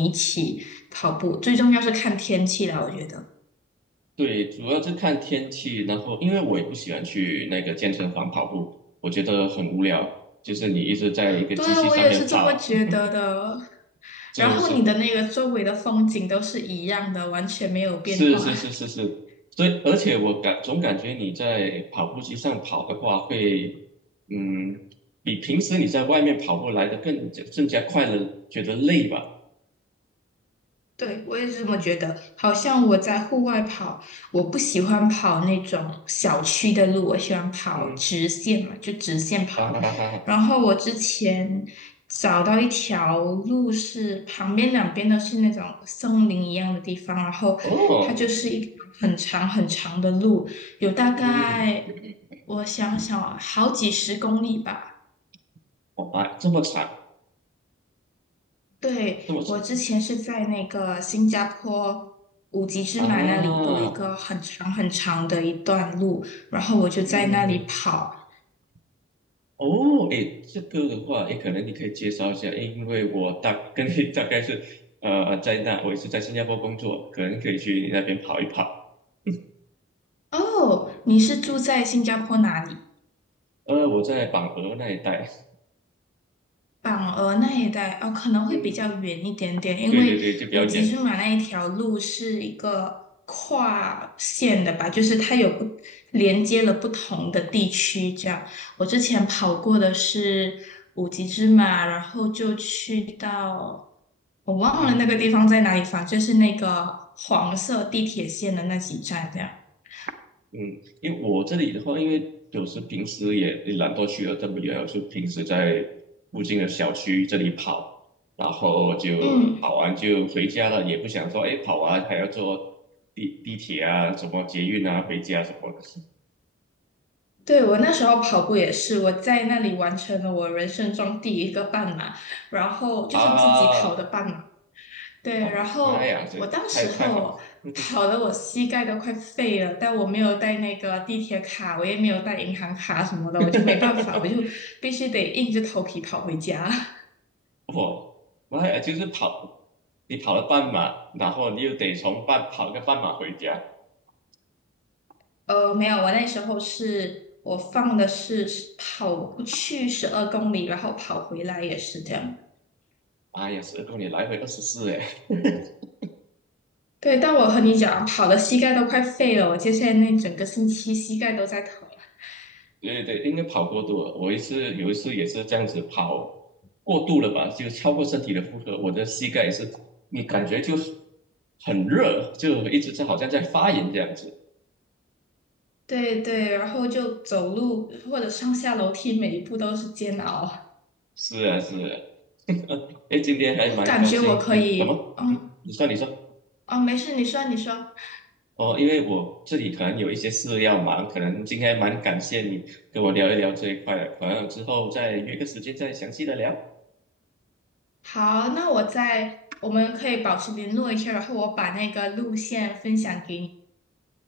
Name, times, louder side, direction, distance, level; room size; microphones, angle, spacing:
voice 1, 0.0-3.2 11.6-13.7 14.0-18.6 31.0-40.0 40.3-47.7 48.1-51.8 52.5-54.9 58.8-62.1 62.5-68.2 80.3-82.8 86.8-93.0 93.3-103.8 104.5-109.6 109.9-110.1 119.2-119.6 127.5-134.4 134.8-136.1 136.4-137.4 137.7-147.0 155.5-157.2 157.4-162.4 167.0-171.9 172.2-172.6 185.9-190.6 193.6-194.9 195.2-195.5 196.7-198.2 208.0-209.3 209.6-213.5, left 3 dB, 40° left, 0.6 m, -23 dB
voice 2, 4.2-8.7 9.0-10.1 10.4-13.0 14.3-14.8 18.1-19.1 19.6-23.7 24.3-24.8 25.2-29.3 37.7-38.0 39.6-40.3 47.6-48.1 51.2-51.6 52.0-52.1 56.0-56.9 59.3-59.6 63.0-63.9 67.1-67.6 69.6-78.7 79.3-79.4 81.5-81.6 83.7-85.4 88.5-88.7 89.9-90.9 104.8-104.9 110.5-110.8 111.0-112.3 112.5-115.8 116.3-117.9 118.4-122.6 123.2-125.9 133.1-133.9 135.4-135.6 135.8-136.5 136.7-137.3 137.6-137.9 143.4-144.5 147.7-148.0 148.5-149.4 150.1-153.6 163.3-165.6 172.8-176.3 176.9-179.7 180.1-180.9 181.6-184.3 191.2-192.0 192.5-195.0 195.3-195.4 195.7-196.1 198.6-206.6, right 2 dB, 50° right, 0.7 m, -24 dB
17.0 x 7.9 x 3.2 m
head